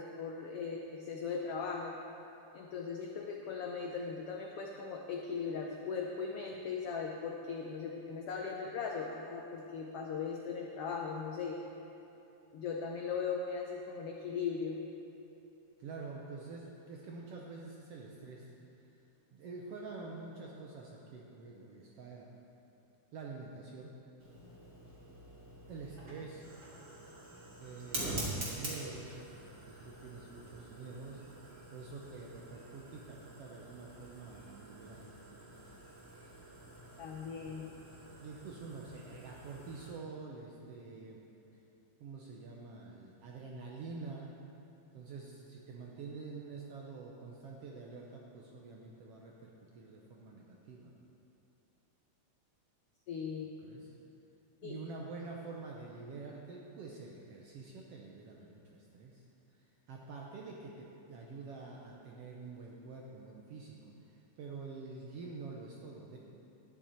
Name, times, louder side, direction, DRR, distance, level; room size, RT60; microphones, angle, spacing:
voice 1, 0.0-2.0 2.5-11.6 12.5-14.8 37.0-37.7 53.1-53.5 54.6-54.8, left 5 dB, 85° left, 1 dB, 1.3 m, -38 dB
voice 2, 15.8-18.5 19.3-22.3 23.1-24.0 25.7-26.5 27.6-29.2 29.7-31.2 31.7-35.2 37.5-37.6 38.2-41.3 41.5-41.6 42.0-44.4 44.9-50.9 53.6-54.0 54.6-59.2 59.5-66.2, right 4 dB, 75° right, -2 dB, 1.4 m, -47 dB
Fire, 24.2-39.9, right 1 dB, 25° right, 2.3 m, -46 dB
12.0 x 10.0 x 4.4 m, 2.8 s
omnidirectional pair, 3.6 m